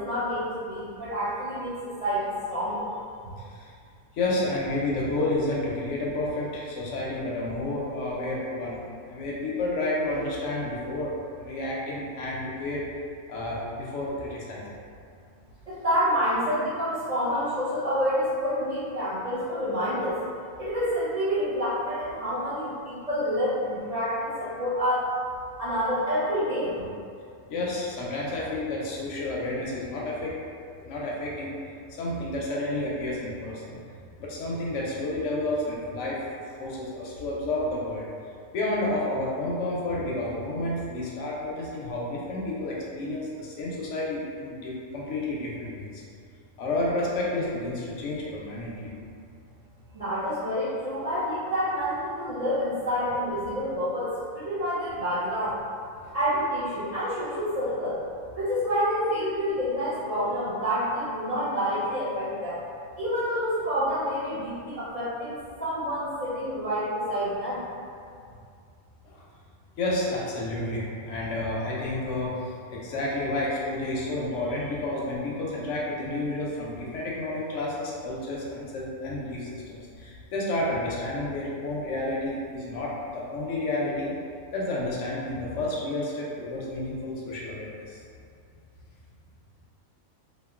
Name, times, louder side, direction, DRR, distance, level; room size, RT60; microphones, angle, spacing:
voice 1, 0.0-2.9 15.7-20.2 20.6-25.1 25.6-26.8 49.9-55.5 56.1-58.0 58.3-62.6 63.0-67.6, equal, 35° right, -14 dB, 0.7 m, -28 dB
voice 2, 4.2-8.8 9.1-12.8 13.3-14.6 27.5-30.3 30.9-31.6 32.0-33.8 34.2-36.2 36.6-38.1 38.5-45.9 46.6-48.9 56.0-56.2 69.8-72.3 72.7-84.1 84.5-88.0, left 2 dB, 70° left, -4 dB, 0.8 m, -30 dB
2.9 x 2.2 x 2.3 m, 2.3 s
omnidirectional pair, 1.4 m